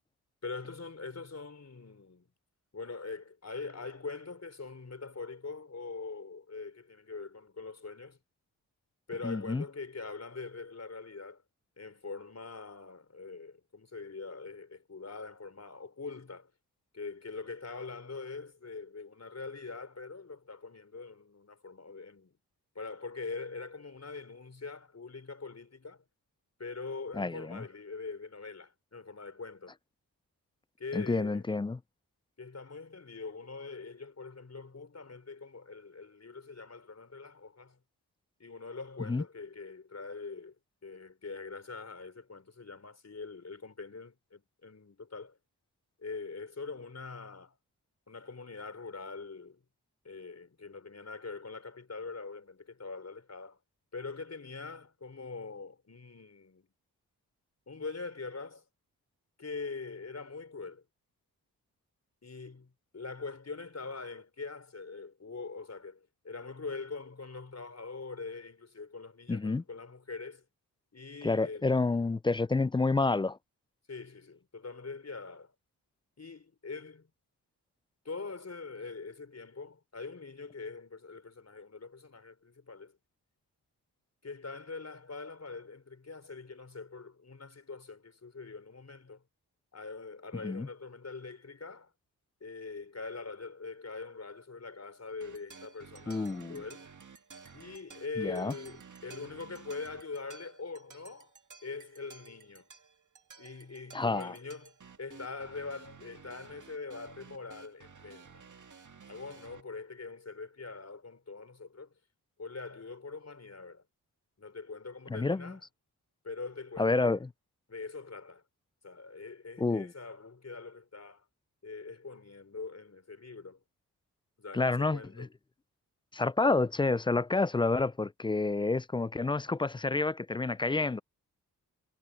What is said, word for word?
Pero estos son, estos son, bueno, eh, hay, hay cuentos que son metafóricos o eh, que tienen que ver con, con los sueños, pero hay Ujú. cuentos que, que hablan de, de la realidad en forma, eh, ¿cómo se diría? Eh, escudada, en forma oculta, que, que lo que está hablando es de, de una realidad, pero lo está poniendo en una forma, o de- en- para, porque era, era como una denuncia pública política, pero en Ahí forma de, va. li- de, de novela, en forma de cuento, Entiendo, que, entiendo. que está muy extendido. Uno de ellos, por ejemplo, justamente como el, el libro se llama El trono entre las hojas, y uno de los Ujú. cuentos que, que trae, que, que gracias a ese cuento se llama así el, el compendio en, en total, eh, es sobre una, una comunidad rural eh, que no tenía nada que ver con la capital, ¿verdad? Obviamente que estaba alejada, pero que tenía como un, un dueño de tierras que era muy cruel. Y la cuestión estaba en qué hacer. Eh, hubo, o sea, que era muy cruel con, con los trabajadores, inclusive con los niños, con, Ujú. con las mujeres. Y Claro, era el, un terrateniente muy malo. sí, sí, sí, totalmente despiadado. Y en todo ese, eh, ese tiempo hay un niño que es un perso- el personaje, uno de los personajes principales, que está entre la espada y la pared, entre qué hacer y qué no hacer por una situación que sucedió en un momento. A, a raíz de Ujú. una tormenta eléctrica, eh, cae, la raya- eh, cae un rayo sobre la casa de, de esta persona muy Uh, cruel. Y ya. el, el único que puede ayudarle o no es el niño. Y, y como el Ja. niño está, deba- está en ese debate moral entre hago o no por este que es un ser despiadado con todos nosotros, o le ayudo por humanidad, ¿verdad? No te cuento cómo Pero mira termina, vos. pero te A ver, cuento a ver. que de eso trata. O sea, es, es Uh, esa búsqueda lo que está eh, exponiendo en ese libro, o sea, en claro, ese no. cuento. Zarpado, che, o sea, lo caso, la verdad, porque es como que no escupas hacia arriba que termina cayendo.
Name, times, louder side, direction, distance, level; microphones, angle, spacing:
voice 1, 0.4-2.3 2.7-8.2 9.1-11.4 11.8-16.5 16.9-22.3 22.7-26.0 26.6-29.7 30.8-31.4 32.4-37.8 38.4-40.5 40.8-45.4 46.0-47.6 48.1-49.6 50.0-53.6 53.9-56.7 57.7-58.6 59.4-60.8 62.2-70.4 70.9-71.8 73.9-75.5 76.2-77.1 78.0-82.9 84.2-89.2 89.7-91.9 92.4-96.9 97.5-101.3 101.6-102.7 103.4-108.5 109.0-111.9 112.4-113.8 114.4-115.6 116.2-117.2 117.7-118.4 118.8-121.3 121.6-123.6 124.4-125.3, left 4 dB, 40° left, 4.9 m, -43 dB
voice 2, 9.2-9.6 27.1-27.6 30.9-31.8 39.1-39.2 69.3-69.6 71.2-73.4 90.4-90.7 96.1-96.6 98.2-98.5 103.9-104.4 115.1-115.6 116.8-117.3 119.6-119.9 124.5-125.3 126.1-131.0, left 3 dB, 15° left, 0.3 m, -29 dB
sound 1, 95.2-109.6, right 5 dB, 50° right, 1.9 m, -54 dB
supercardioid pair, 45°, 39 cm